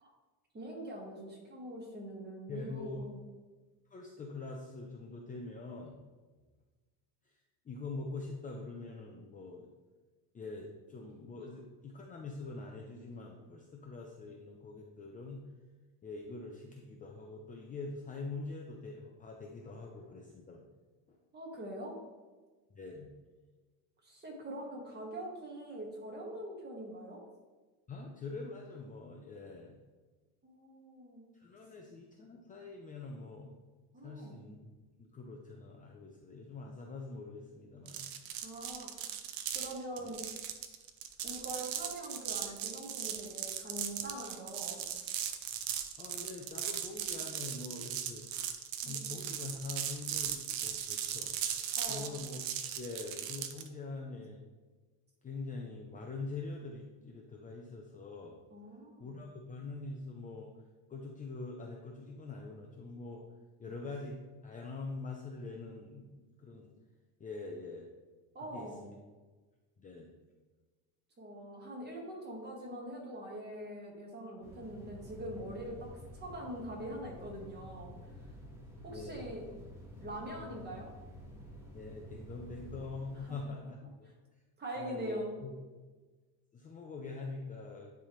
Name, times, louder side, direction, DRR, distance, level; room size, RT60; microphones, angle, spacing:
voice 1, 0.5-3.2 11.4-11.5 21.3-22.0 24.0-27.2 30.4-31.3 33.9-34.4 38.4-38.9 39.5-40.2 41.2-44.8 48.8-49.0 51.7-52.1 58.5-59.2 63.6-63.7 68.3-68.8 71.2-77.9 78.8-79.5 80.0-80.9 83.2-83.5 84.6-85.3, right 1 dB, 25° right, -1 dB, 1.5 m, -43 dB
voice 2, 2.5-3.1 3.9-6.0 7.7-9.7 10.3-15.4 16.0-20.6 21.1-21.2 22.7-23.1 27.9-29.7 31.3-33.5 34.0-34.7 35.0-38.3 40.0-40.1 46.0-48.2 48.8-52.4 52.7-54.4 55.2-58.4 59.0-60.5 60.9-63.2 63.6-64.2 64.4-66.7 67.2-67.9 68.4-69.0 69.8-70.1 78.9-79.3 81.7-84.1 84.8-85.5 86.5-87.9, left 3 dB, 20° left, -1 dB, 0.5 m, -44 dB
sound 1, 37.9-53.7, right 9 dB, 55° right, 0.6 m, -38 dB
sound 2, 74.4-83.4, equal, 5° right, 1.7 m, -50 dB
9.8 x 3.5 x 3.0 m, 1.3 s
cardioid pair, 130°, 43 cm